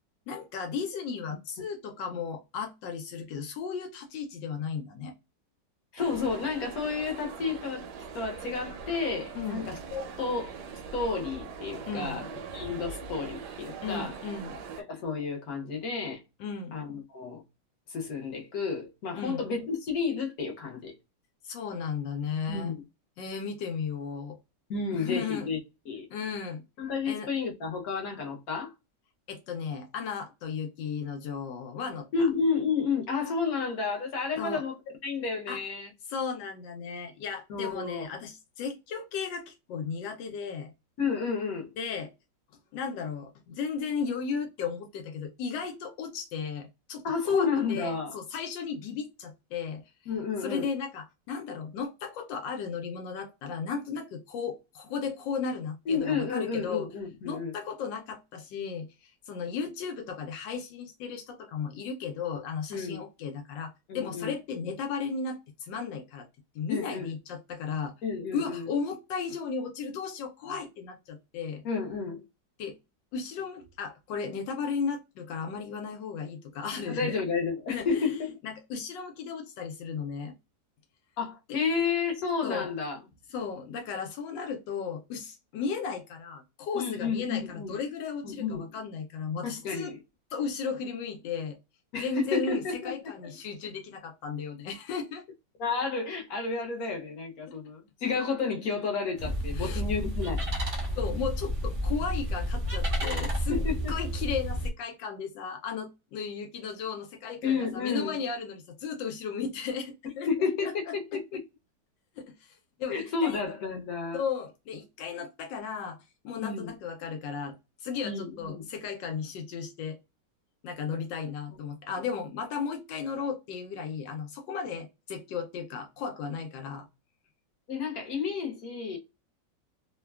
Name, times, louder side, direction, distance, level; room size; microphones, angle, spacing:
voice 1, 0.3-5.1 9.3-9.7 11.9-12.2 13.8-14.6 16.4-16.8 19.1-19.4 21.4-22.7 23.2-24.4 24.9-25.5 26.1-26.6 27.0-27.3 29.3-32.3 34.4-34.6 35.5-35.6 36.1-40.7 41.8-42.1 42.7-50.1 50.4-56.9 57.2-66.3 66.5-67.9 68.3-71.6 72.6-72.8 73.1-77.2 77.7-78.1 78.4-80.3 82.4-82.7 83.3-89.9 90.3-91.6 92.0-95.2 97.5-97.6 99.5-99.8 101.0-110.9 112.2-113.4 114.1-116.0 116.2-120.0 120.6-126.9, left 6 dB, 85° left, 1.3 m, -35 dB
voice 2, 5.9-7.8 8.1-10.5 10.9-12.2 12.5-14.1 14.8-16.2 16.7-17.4 17.9-20.9 22.5-22.8 24.7-25.6 25.9-26.1 26.8-28.7 32.1-34.8 35.0-35.9 37.5-38.1 41.0-41.7 47.0-48.2 50.1-50.7 55.9-57.5 62.7-63.0 63.9-64.3 66.7-67.1 68.0-68.7 71.6-72.2 76.9-78.3 81.2-83.0 86.7-87.7 88.2-88.7 89.4-90.0 91.9-92.9 93.2-93.3 95.6-100.4 103.5-103.9 107.4-108.2 110.3-111.4 112.9-114.2 116.4-116.7 118.0-118.7 127.7-129.0, left 5 dB, 65° left, 1.1 m, -31 dB
sound 1, 6.0-14.8, right 6 dB, 75° right, 1.1 m, -42 dB
sound 2, 99.2-104.7, equal, 55° right, 0.3 m, -30 dB
3.1 x 2.2 x 2.2 m
omnidirectional pair, 1.9 m